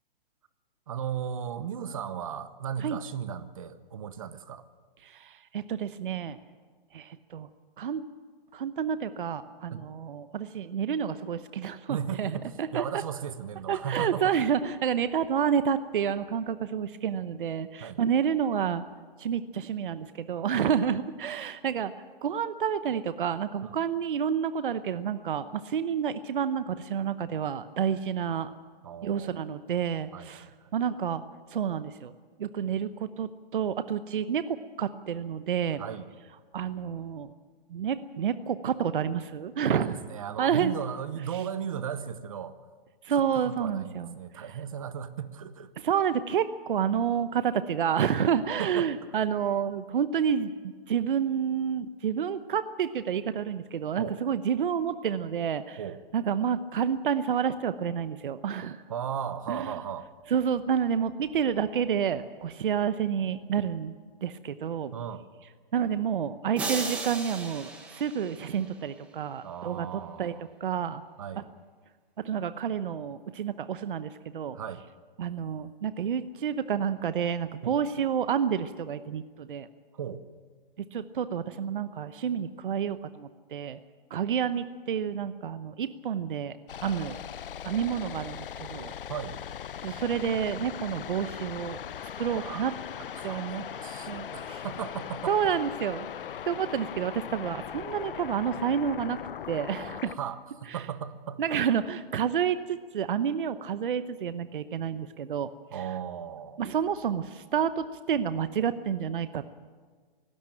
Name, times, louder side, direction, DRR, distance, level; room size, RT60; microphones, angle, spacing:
voice 1, 0.9-4.6 9.7-9.8 11.9-14.4 17.8-18.0 20.6-20.7 23.6-23.7 28.8-29.4 30.1-30.5 35.8-36.1 39.6-42.6 43.1-45.7 48.6-48.9 54.0-54.2 55.8-56.0 58.9-60.1 64.9-65.2 69.4-70.4 71.2-71.4 74.5-74.8 77.6-77.7 79.9-80.2 89.1-89.4 92.2-92.7 93.2-95.6 100.1-101.4 105.7-106.6, right 8 dB, 35° right, 14 dB, 0.9 m, -36 dB
voice 2, 5.0-6.4 6.9-7.5 7.8-8.0 8.5-12.8 13.7-18.8 19.2-21.9 22.2-28.5 29.0-31.2 31.5-32.1 32.4-35.8 36.5-37.3 37.7-40.0 40.4-40.7 41.3-41.4 43.0-44.4 45.8-50.5 50.9-55.8 56.1-58.8 59.5-59.7 60.3-64.9 65.7-70.3 70.6-71.0 72.2-74.6 75.2-79.7 80.8-83.8 84.1-87.2 87.6-88.9 89.8-91.8 92.2-92.7 93.2-93.6 94.1-94.6 95.3-96.1 96.5-99.2 99.5-100.1 100.7-100.8 101.4-105.9 106.6-109.5, right 8 dB, 60° right, 12 dB, 0.9 m, -29 dB
sound 1, 66.6-68.9, right 3 dB, 5° right, 0.9 m, -36 dB
sound 2, 86.7-100.2, left 9 dB, 65° left, 0.7 m, -39 dB
18.5 x 16.5 x 9.0 m, 1.5 s
hypercardioid pair, 175°, 29 cm